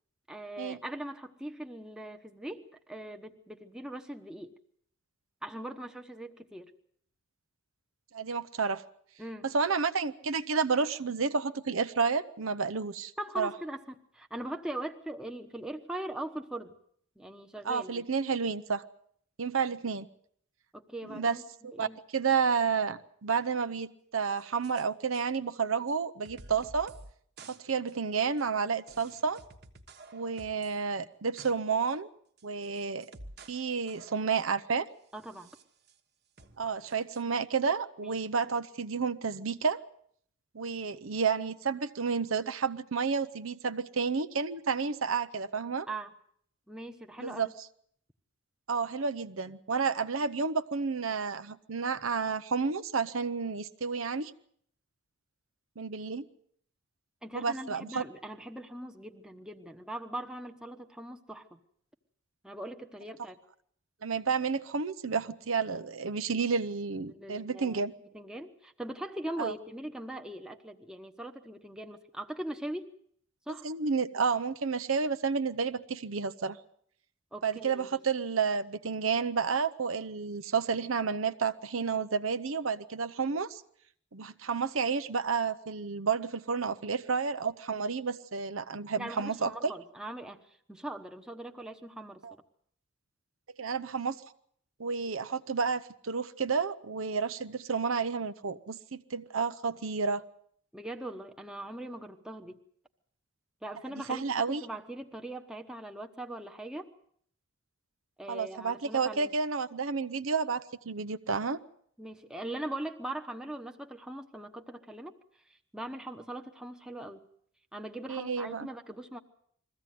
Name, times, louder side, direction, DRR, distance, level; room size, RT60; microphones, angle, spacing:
voice 1, 0.3-4.5 5.4-6.7 9.2-9.5 13.2-16.7 17.2-18.0 20.7-21.4 21.7-22.0 35.1-35.5 38.0-38.2 45.9-46.1 46.7-47.4 57.2-61.6 62.4-63.4 67.1-72.9 73.5-73.7 77.3-78.0 89.0-92.2 100.7-102.6 103.6-106.9 108.2-109.3 112.0-115.2 115.5-117.3 117.7-119.2, right 1 dB, 5° right, 4 dB, 1.0 m, -41 dB
voice 2, 8.1-8.8 9.4-13.5 17.6-18.8 19.4-20.1 21.1-21.4 21.6-26.9 27.5-29.4 30.1-32.1 32.4-33.1 33.5-34.9 36.6-39.8 40.5-45.9 47.2-47.5 48.7-54.3 55.8-56.2 57.3-58.0 64.0-67.9 69.4-69.5 73.6-76.6 77.4-83.6 84.1-89.7 92.2-92.3 93.6-94.2 94.8-100.2 104.1-104.6 108.3-111.6 118.1-118.7, right 5 dB, 75° right, 12 dB, 0.8 m, -31 dB
sound 1, 24.4-24.9 25.1-25.2 25.9-26.0 26.2-27.1 27.4-27.6 27.9-28.0 28.4-28.5 28.9-30.8 31.1-31.5 31.9-32.0 32.4-33.6 33.9-34.5 35.1-36.0 36.4-37.2, right 2 dB, 50° right, 1.4 m, -52 dB
22.0 x 15.0 x 9.3 m, 0.64 s
head